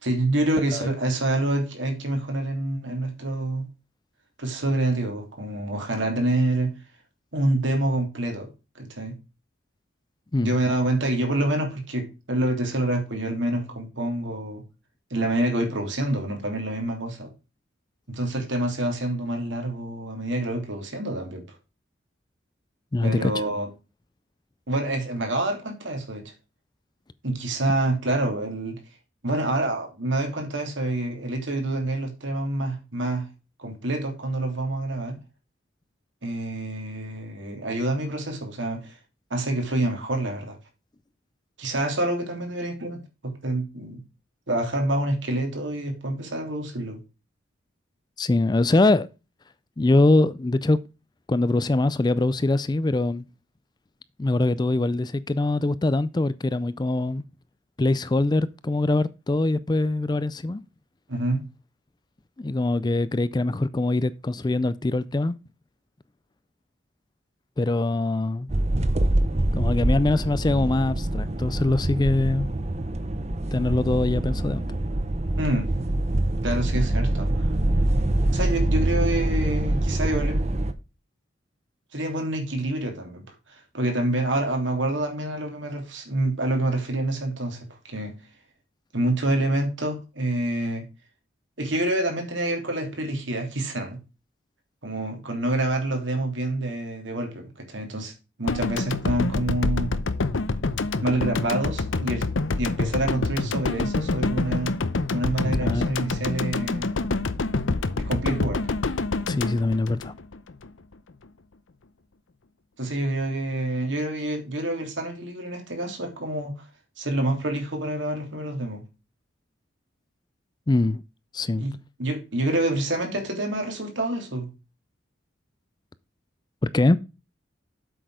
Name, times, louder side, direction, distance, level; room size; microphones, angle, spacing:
voice 1, 0.0-3.6 4.4-6.7 7.3-8.5 8.7-9.1 10.4-14.6 15.1-17.3 18.1-21.4 23.0-23.7 24.7-26.2 27.2-28.8 29.2-33.3 33.6-35.2 36.2-38.9 39.3-40.6 41.6-44.0 44.5-47.0 61.1-61.4 75.4-75.7 76.4-77.5 78.3-80.4 81.9-88.1 88.9-90.8 91.6-94.0 94.8-98.1 98.4-100.1 101.0-102.2 102.6-104.7 105.1-106.9 108.0-108.6 112.8-116.7 117.0-118.8 121.6-121.7 122.0-124.5, right 1 dB, 75° right, 3.1 m, -27 dB
voice 2, 22.9-23.3 48.2-49.1 49.8-50.8 51.3-53.2 54.2-57.2 57.8-60.6 62.4-65.3 67.6-68.5 69.5-72.5 73.5-74.6 105.5-105.9 109.3-110.1 120.7-121.0 121.3-121.7 126.6-127.0, left 2 dB, 20° left, 0.4 m, -23 dB
sound 1, 68.5-80.7, right 1 dB, 35° right, 0.9 m, -25 dB
sound 2, 98.5-110.7, left 3 dB, 85° left, 0.8 m, -26 dB
7.9 x 6.1 x 4.9 m
head